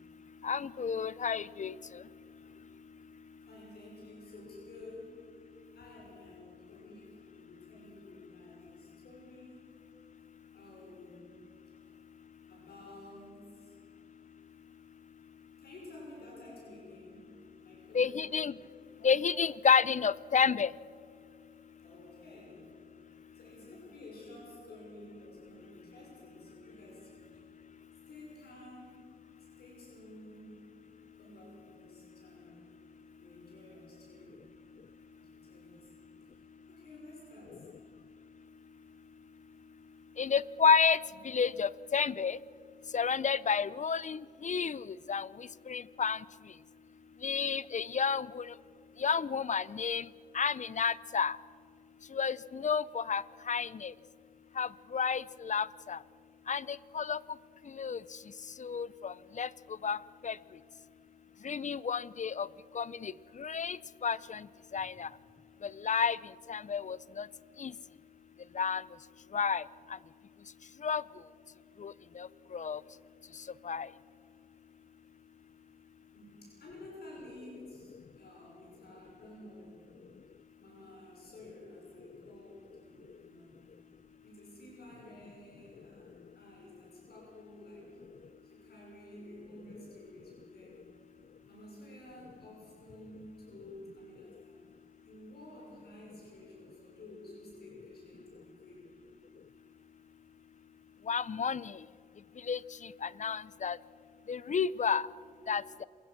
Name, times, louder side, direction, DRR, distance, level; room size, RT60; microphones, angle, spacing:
voice 1, 0.4-1.7 17.9-18.5 19.0-20.7 40.2-41.0 41.2-42.4 42.9-44.8 45.1-45.3 45.7-46.2 47.2-48.4 49.0-50.0 50.3-51.4 52.1-53.9 54.6-56.0 56.5-57.2 57.8-58.0 58.6-59.5 59.8-60.0 60.2-60.3 61.4-62.5 62.7-63.1 63.4-63.8 64.0-64.4 64.7-65.1 65.8-66.2 66.5-67.3 67.6-67.7 68.6-68.8 69.3-69.6 70.8-71.0 71.8-72.3 72.5-72.8 73.7-73.9 101.1-101.6 102.5-102.6 103.0-103.8 104.3-105.0 105.5-105.8, left 6 dB, 50° left, 20 dB, 0.5 m, -30 dB
voice 2, 3.5-5.2 5.7-9.7 10.5-11.3 12.5-13.8 15.6-18.1 21.8-22.7 23.3-27.4 28.1-29.1 29.6-30.7 31.2-32.6 33.2-34.4 35.2-35.9 36.7-37.7 76.1-79.9 80.6-83.6 84.2-87.9 88.4-90.8 91.5-94.6 95.0-98.9, left 1 dB, 85° left, -3 dB, 5.9 m, -52 dB
27.5 x 16.0 x 6.4 m, 2.4 s
cardioid pair, 70°, 16 cm